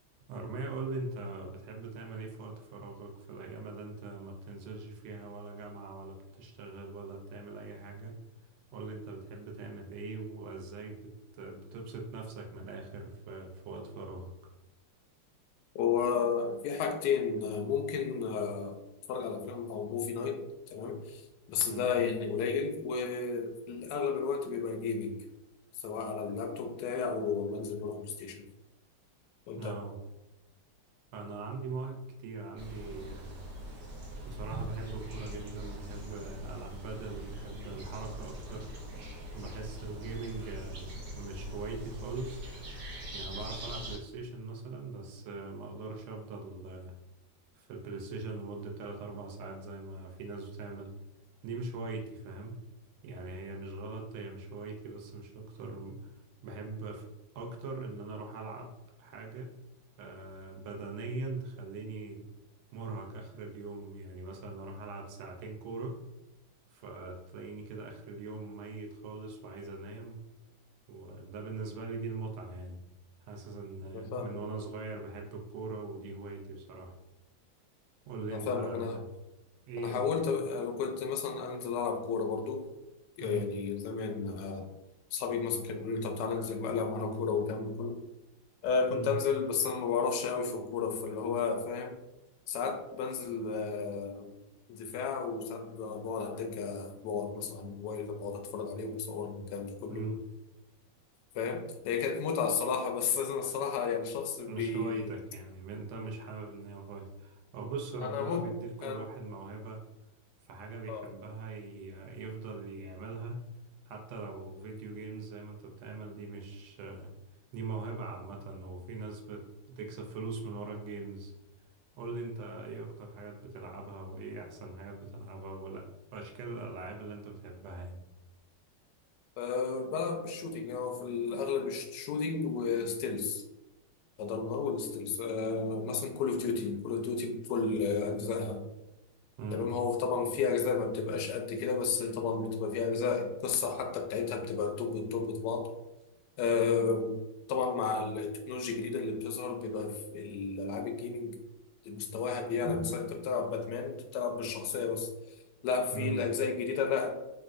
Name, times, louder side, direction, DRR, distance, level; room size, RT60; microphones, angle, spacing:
voice 1, 0.3-8.2 8.7-14.3 21.7-21.9 29.6-30.0 31.1-33.4 34.2-38.7 39.3-42.4 43.1-46.9 47.5-50.9 51.4-52.6 53.0-56.1 56.4-57.1 57.3-58.7 59.0-59.5 60.0-62.2 62.7-66.0 66.7-70.2 70.9-72.8 73.3-77.0 78.1-79.0 79.7-80.4 83.2-83.5 88.9-89.2 99.9-100.2 104.5-109.8 110.5-113.4 113.9-117.1 117.5-121.3 122.0-128.0 139.4-139.7 152.6-152.9 155.9-156.3, right 3 dB, 85° right, 1 dB, 1.4 m, -41 dB
voice 2, 15.7-18.8 19.1-20.4 20.7-25.2 25.8-28.4 29.5-29.8 73.9-74.4 78.3-79.0 79.8-82.7 83.2-84.7 85.1-88.0 88.6-92.0 92.5-94.3 94.7-100.1 101.3-105.1 105.9-106.1 108.0-108.5 108.8-109.1 110.9-111.1 129.4-133.4 134.2-138.6 139.5-145.7 146.4-147.2 147.5-151.4 151.8-155.4 155.6-157.1, left 5 dB, 75° left, 3 dB, 1.0 m, -32 dB
sound 1, 32.6-44.0, equal, 60° right, 1.2 m, -42 dB
3.6 x 2.4 x 2.4 m, 0.98 s
omnidirectional pair, 2.3 m